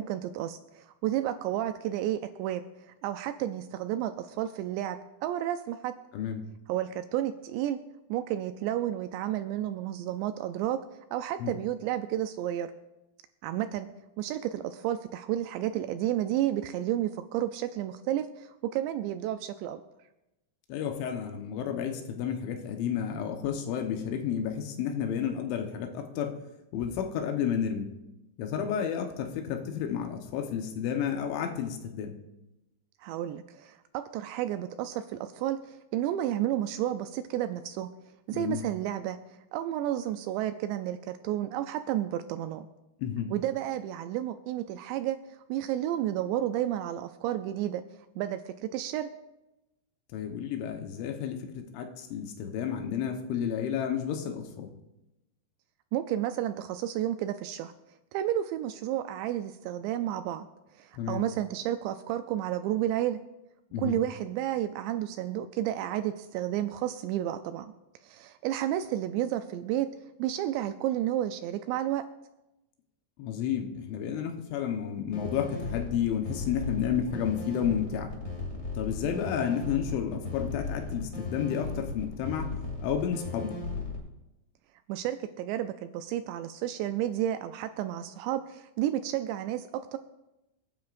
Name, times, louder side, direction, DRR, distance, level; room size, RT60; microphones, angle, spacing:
voice 1, 0.0-2.6 3.0-5.9 6.7-7.8 8.1-10.8 11.1-12.7 13.4-13.9 14.2-19.8 33.0-37.9 38.3-39.2 39.5-42.7 43.3-45.2 45.5-47.8 48.2-49.1 55.9-57.7 58.1-60.5 60.8-63.2 63.8-67.7 68.0-69.9 70.2-72.0 84.9-90.0, right 12 dB, 85° right, 9 dB, 2.6 m, -31 dB
voice 2, 6.1-6.4 11.4-11.5 20.7-26.3 26.7-27.9 28.4-32.1 38.3-38.6 43.0-43.3 50.1-54.7 60.9-61.2 63.7-64.0 73.2-78.1 78.8-82.5 82.8-83.5, left 8 dB, 85° left, 4 dB, 3.5 m, -31 dB
sound 1, 75.1-84.0, left 3 dB, 25° left, 1.6 m, -36 dB
27.0 x 9.4 x 2.5 m, 0.96 s
omnidirectional pair, 5.3 m